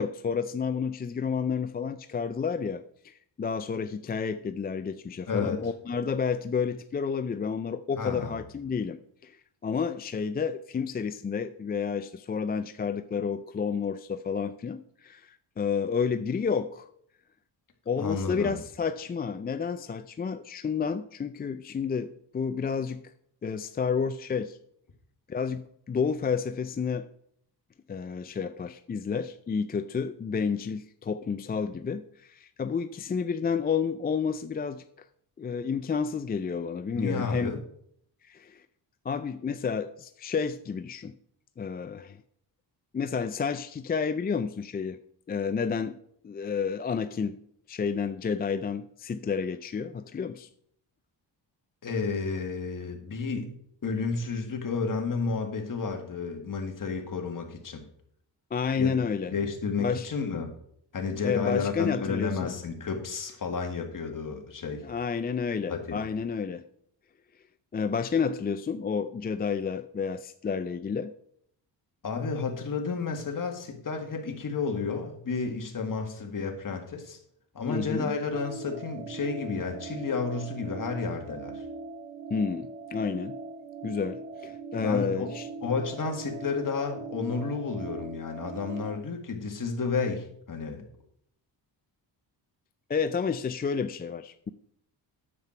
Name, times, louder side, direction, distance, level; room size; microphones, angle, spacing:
voice 1, 0.0-9.4 9.6-16.9 17.9-23.0 23.4-24.6 25.3-27.1 27.9-34.8 35.4-37.5 38.3-38.6 39.0-41.1 41.6-42.2 42.9-45.0 45.3-46.0 46.2-47.4 47.7-50.5 58.5-59.3 59.8-60.1 61.2-62.5 64.8-66.6 67.7-71.1 77.7-78.2 82.3-83.4 83.8-85.5 92.9-94.5, left 6 dB, 25° left, 0.4 m, -30 dB
voice 2, 5.3-5.6 8.0-8.4 18.0-18.6 36.9-37.6 51.8-53.5 53.8-57.8 58.8-58.9 59.3-60.5 60.9-64.8 65.7-66.0 72.0-77.2 77.5-81.6 84.8-85.3 85.6-90.8, left 4 dB, 45° left, 2.0 m, -31 dB
sound 1, 78.3-89.0, right 4 dB, 30° right, 1.9 m, -40 dB
9.3 x 7.5 x 4.4 m
cardioid pair, 90°, 44 cm